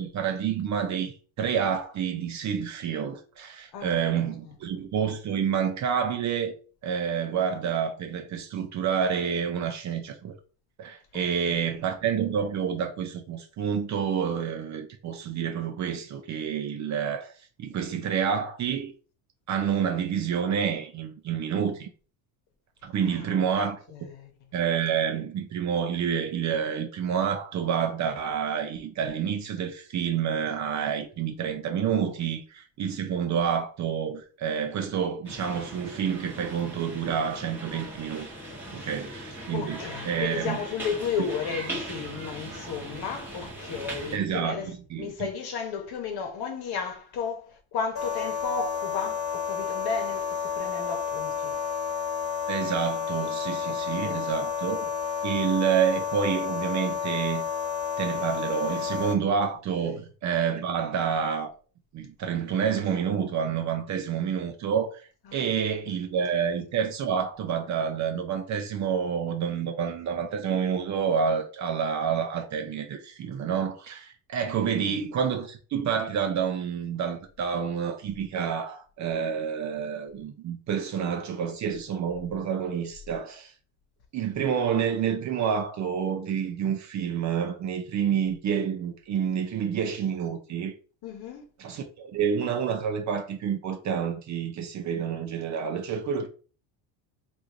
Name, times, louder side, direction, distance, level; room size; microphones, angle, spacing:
voice 1, 0.0-6.5 6.8-10.3 10.8-17.3 17.6-18.9 19.5-21.9 22.8-23.8 24.5-38.3 38.7-40.6 44.1-45.1 52.5-54.9 55.2-57.5 58.0-61.5 61.9-83.5 84.1-90.7 91.6-96.3, right 7 dB, 35° right, 0.5 m, -28 dB
voice 2, 11.1-11.7 23.0-23.5 23.9-24.3 38.7-38.9 39.5-44.7 45.0-51.5 53.7-54.4 59.8-60.0 65.3-65.5 74.7-75.1 91.0-91.4, left 6 dB, 50° left, 1.0 m, -34 dB
sound 1, 35.2-44.2, right 1 dB, 5° right, 1.1 m, -39 dB
sound 2, 48.0-59.1, left 6 dB, 30° left, 1.2 m, -31 dB
3.0 x 2.6 x 3.7 m
cardioid pair, 125°, 49 cm